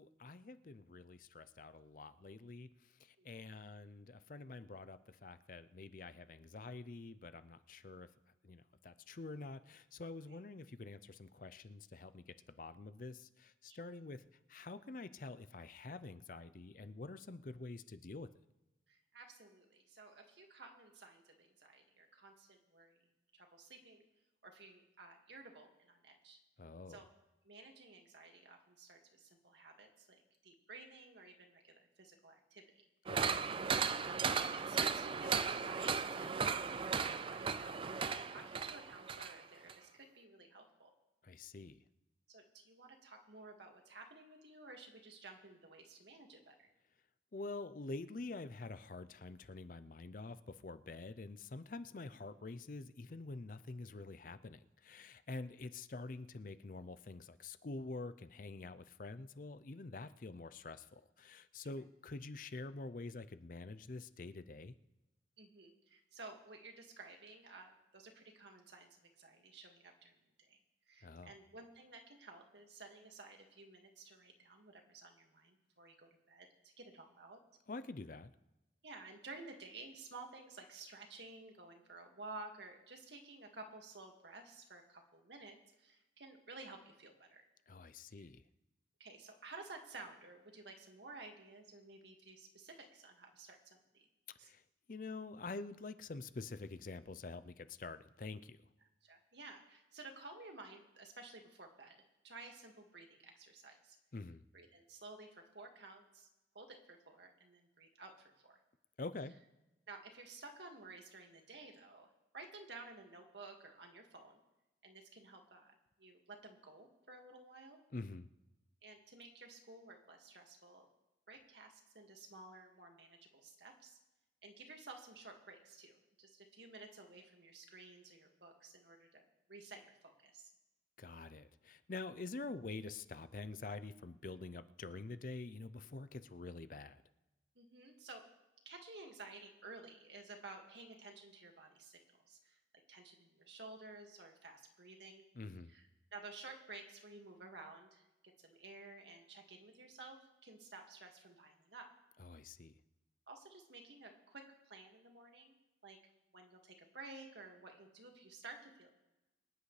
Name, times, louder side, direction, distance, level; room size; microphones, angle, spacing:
voice 1, 0.0-8.1 8.4-14.2 14.5-18.3 26.6-27.0 33.1-33.5 41.2-41.8 47.3-64.7 71.0-71.3 77.7-78.3 87.7-88.4 94.4-94.6 94.9-98.6 104.1-104.4 109.0-109.3 117.9-118.3 131.0-137.0 145.3-145.7 152.2-152.7, left 3 dB, 45° left, 0.5 m, -47 dB
voice 2, 18.9-23.0 23.3-24.1 24.4-26.4 26.9-27.1 27.4-32.6 34.2-37.9 38.3-40.9 42.3-46.7 65.4-70.2 70.5-70.6 70.9-77.4 78.8-87.4 88.2-88.3 89.0-94.1 94.4-94.5 99.0-104.0 104.5-106.3 106.5-108.6 109.9-112.1 112.3-114.4 114.8-117.8 118.8-120.9 121.3-124.0 124.4-129.2 129.5-130.5 137.6-138.2 138.7-142.0 142.2-142.6 142.9-145.2 145.7-148.1 148.4-151.9 153.3-156.0 156.3-158.9, right 3 dB, 75° right, 2.0 m, -54 dB
sound 1, 33.1-39.3 39.7-39.8, right 5 dB, 30° right, 0.4 m, -36 dB
24.0 x 10.5 x 3.3 m
head